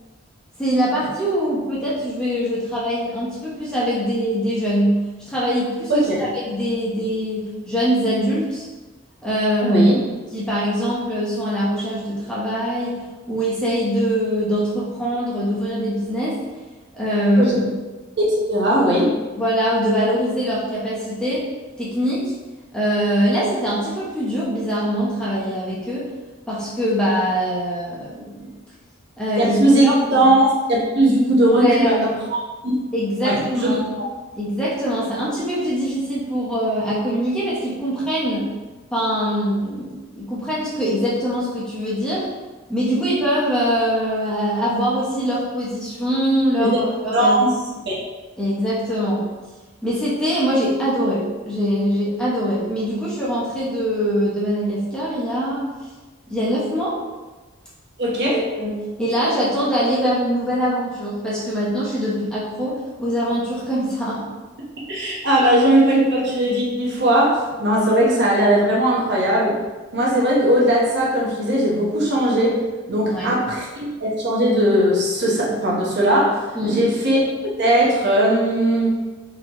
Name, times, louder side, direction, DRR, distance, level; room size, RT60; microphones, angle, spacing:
voice 1, 0.6-4.9 5.3-8.6 9.2-9.9 10.3-13.0 13.3-16.4 16.9-17.6 19.4-21.5 21.8-22.3 22.7-26.1 26.5-28.5 29.2-30.3 31.4-32.2 32.9-33.8 34.3-38.4 38.9-42.3 42.7-47.4 48.4-49.2 49.8-55.7 56.3-57.0 58.3-64.3 65.4-65.5 73.0-73.4 76.5-76.8, equal, 5° left, -8 dB, 0.8 m, -23 dB
voice 2, 5.9-6.3 9.6-9.9 17.4-17.6 18.2-19.2 29.4-32.1 32.6-32.7 33.2-33.7 46.6-46.8 47.1-47.5 47.9-48.0 58.0-58.4 64.9-69.6 69.9-72.6 72.9-77.2 77.6-78.9, right 1 dB, 50° right, -4 dB, 0.8 m, -18 dB
4.0 x 2.9 x 2.9 m, 1.2 s
head